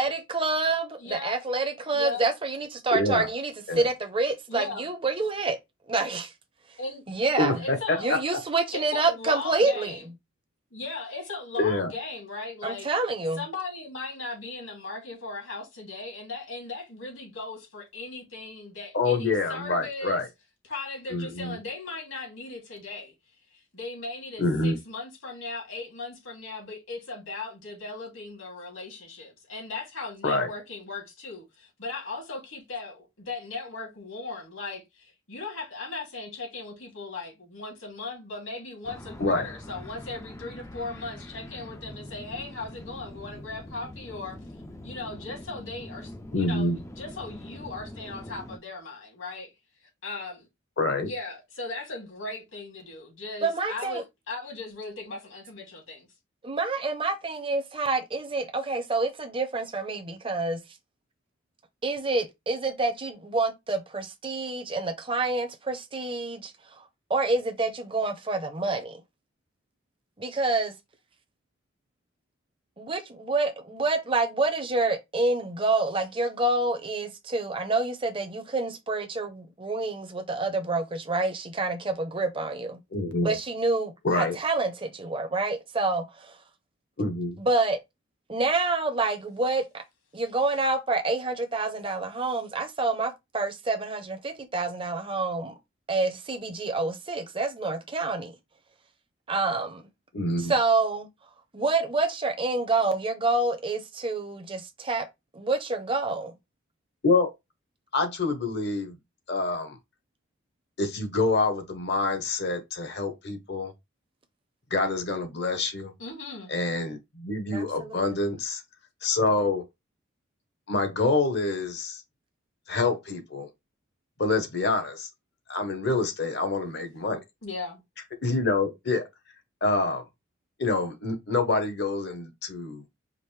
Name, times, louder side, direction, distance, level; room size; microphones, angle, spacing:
voice 1, 0.0-5.6 5.9-6.3 6.7-6.8 7.1-7.6 8.0-10.0 12.6-13.4 53.4-54.0 56.4-60.6 61.8-69.0 70.2-70.7 72.8-82.8 83.2-86.4 87.4-87.8 88.3-89.8 90.1-95.5 95.9-98.4 99.3-99.8 100.4-101.1 101.5-105.1 105.3-106.3 117.5-118.0, right 3 dB, 25° right, 0.7 m, -27 dB
voice 2, 1.0-1.3 1.9-2.2 4.5-4.9 6.8-7.0 7.4-8.1 8.7-10.0 10.7-12.9 13.4-20.2 20.6-23.1 23.5-44.4 44.8-49.5 50.0-50.5 51.0-56.1 116.0-116.5 127.4-127.8, left 3 dB, 75° left, 2.4 m, -37 dB
voice 3, 2.9-3.3 3.7-3.8 7.4-8.2 11.6-11.9 18.9-20.3 21.1-21.6 24.4-24.8 30.2-30.5 39.2-39.5 46.3-46.8 50.8-51.1 82.9-83.3 84.0-84.4 87.0-87.4 100.1-100.5 107.0-107.3 107.9-109.0 109.3-109.8 110.8-113.7 114.7-115.9 116.5-118.6 119.0-119.6 120.7-122.0 122.7-123.5 124.2-125.1 125.5-127.2 128.2-129.0 129.6-130.0 130.6-132.8, left 3 dB, 55° left, 1.0 m, -26 dB
sound 1, 38.8-48.6, left 1 dB, 15° left, 0.5 m, -43 dB
5.1 x 2.5 x 3.2 m
head